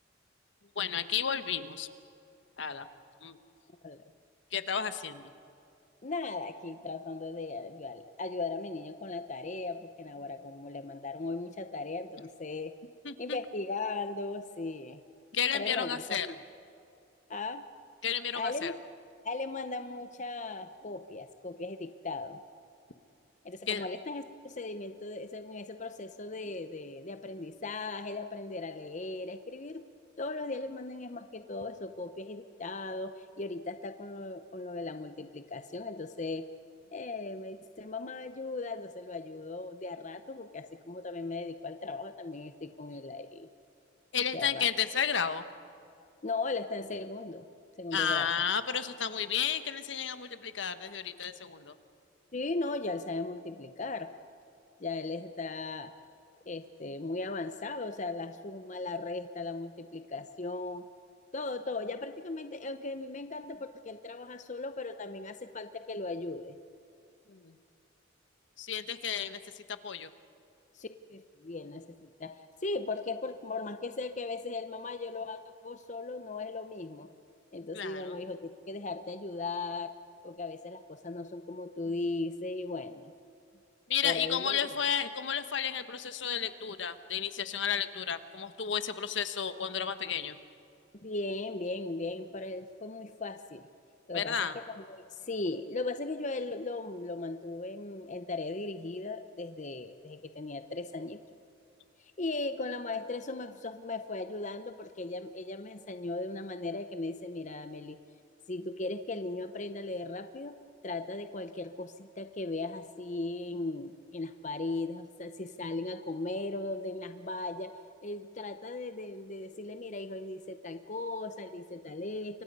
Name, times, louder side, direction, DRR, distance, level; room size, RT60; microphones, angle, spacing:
voice 1, 0.7-1.9 2.6-2.9 3.2-3.4 4.5-5.3 13.0-13.4 15.3-16.3 18.0-18.7 23.7-23.9 44.1-45.4 47.9-51.7 67.3-67.6 68.6-70.1 77.7-78.2 83.9-90.4 94.1-94.6, left 7 dB, 70° left, 10 dB, 1.2 m, -32 dB
voice 2, 6.0-12.7 13.2-15.0 15.5-16.3 17.3-17.7 18.3-18.8 19.2-22.4 23.4-29.8 30.2-36.4 36.9-43.5 44.3-44.7 46.2-47.4 47.8-48.4 52.3-54.1 54.8-55.9 56.5-60.9 61.3-66.6 70.7-72.3 72.6-77.1 77.5-79.9 80.2-83.1 84.0-84.7 91.0-93.7 94.1-94.4 94.7-101.2 102.0-108.0 108.5-110.6 110.8-117.7 118.0-122.4, left 3 dB, 40° left, 8 dB, 0.8 m, -37 dB
29.0 x 24.0 x 5.5 m, 2.6 s
head